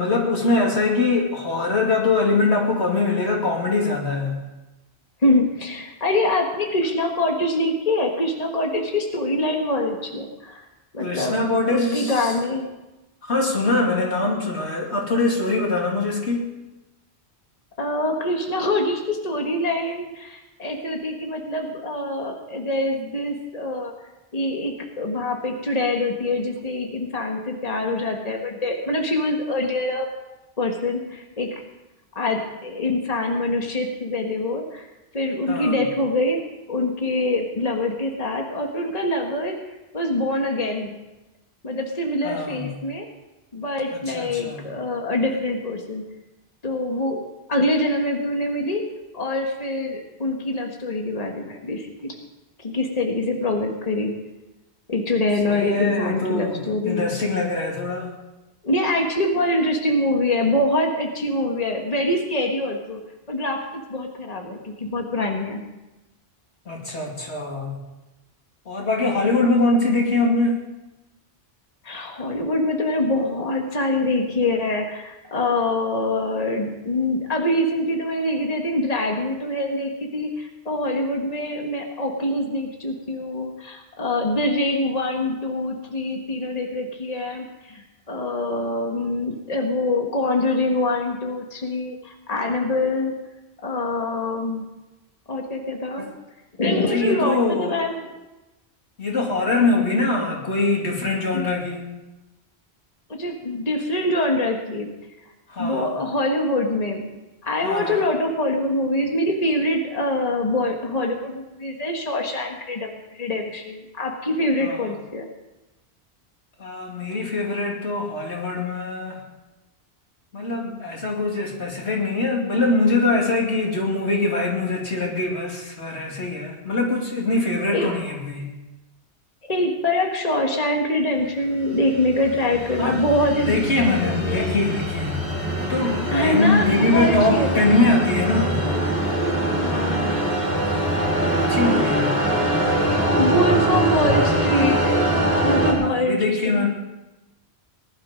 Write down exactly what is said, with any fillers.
मतलब उसमें ऐसा है कि हॉरर का तो एलिमेंट आपको कम ही मिलेगा, कॉमेडी ज्यादा है। अरे आपने कृष्णा कॉटेज देखी है? कृष्णा कॉटेज की स्टोरी लाइन बहुत अच्छी है। कृष्णा मतलब कॉटेज। उसकी गाने। हाँ सुना है मैंने, नाम सुना है। अब थोड़ी स्टोरी बताना मुझे इसकी। अ, कृष्णा कॉटेज की स्टोरी लाइन ऐसे होती है कि मतलब देयर इज दिस ये एक वहाँ पे एक चुड़ैल होती है जिससे एक इंसान से प्यार हो जाता है, बट मतलब she was earlier a person, एक आज इंसान मनुष्य थी पहले वो। फिर उनकी डेथ हाँ। हो गई उनके लवर के साथ, और फिर उनका लवर वाज बोर्न अगेन, मतलब सिमिलर फेस हाँ। में बट अच्छा अच्छा। Like a different person. तो वो अगले जन्म में भी उन्हें मिली, और फिर उनकी लव स्टोरी के बारे में बेसिकली कि किस तरीके से प्रोग्रेस करी एक चुड़ैल और सही एक है, ये इंसान तो की लव स्टोरी। इंटरेस्टिंग लग रहा है थोड़ा। ये एक्चुअली बहुत इंटरेस्टिंग मूवी है, बहुत अच्छी मूवी है, वेरी स्कैरी ऑल्सो, पर ग्राफिक्स बहुत खराब है क्योंकि बहुत पुरानी है। अच्छा अच्छा। और बाकी हॉलीवुड में कौन सी देखी है आपने? हॉलीवुड में तो मैंने बहुत सारी देखी है। और अभी रिसेंटली तो मैंने देखी थी, I think dragon to hell देखी थी। और हॉलीवुड में मैं ओculus देख चुकी हूँ, the ring one two three तीनों देख रखी है। अम, वो Conjuring one two three, Annabelle, और क्या क्या था, लाइक अच्छा मुझे ये तो, लॉट मतलब है। ये तो हॉरर में होगी ना, कोई डिफरेंट जॉनर की? मुझे डिफरेंट जॉनर की हाँ हॉलीवुड में आई वॉच अ हाँ। Lot of Hollywood movies. मेरी फेवरेट हॉलीवुड मूवीज है शॉशैंक रिडेम्पशन। आपकी फेवरेट कौन सी है? आ, मेरी फेवरेट तो हॉलीवुड में मतलब ऐसा कुछ स्पेसिफिक नहीं है। मतलब मुझे तो ऐसा है कि जो मूवी की वाइब मुझे अच्छी लग गई बस, और ऐसे ही है। मतलब कुछ इतनी फेवरेट तो नहीं है कोई। एक बार आप शॉशैंक रिडेम्पशन देखने का ट्राई हाँ करना, बहुत देखी है इंटरेस्टिंग मैंने, मूवी है। देखी है देखी है। वो तो है ना, आईएमडीबी में बहुत अच्छी टॉप है। टेन में आती है ना। अच्छी मूवी है। वुल्फ ऑफ वॉल स्ट्रीट, वो भी हाँ ये बहुत भी देखी है इंटरेस्टिंग है। मैंने।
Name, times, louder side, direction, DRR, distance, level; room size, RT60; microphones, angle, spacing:
voice 1, 0.0-4.4 11.0-12.3 13.2-16.5 35.5-35.8 42.2-42.7 44.1-44.7 55.4-56.6 56.8-58.1 66.7-67.7 68.7-70.6 96.0-96.1 96.9-97.8 99.0-101.8 105.5-105.9 107.6-108.0 114.6-114.9 116.6-119.2 120.3-128.5 132.8-133.1 133.5-135.3 135.6-138.6 141.1-142.1 145.7-146.7, left 3 dB, 85° left, -1 dB, 3.1 m, -23 dB
voice 2, 5.2-10.6 10.9-11.4 11.7-12.7 17.8-23.9 24.3-30.1 30.6-31.6 32.2-34.9 35.1-36.4 36.7-39.6 39.9-40.9 41.6-43.1 43.5-46.0 46.6-47.2 47.5-48.8 49.1-52.2 52.6-54.1 54.9-57.1 58.6-63.0 63.3-65.7 71.8-93.1 93.6-94.7 95.3-96.1 96.6-98.0 101.3-101.5 103.2-104.9 105.6-107.1 107.4-115.3 127.7-127.9 129.5-134.5 136.1-137.7 139.5-140.2 143.1-145.0 145.4-146.7, left 1 dB, 35° left, 2 dB, 1.7 m, -24 dB
sound 1, 131.6-145.7, right 1 dB, 45° right, 5.2 m, -23 dB
19.5 x 11.5 x 5.2 m, 1.0 s
omnidirectional pair, 1.1 m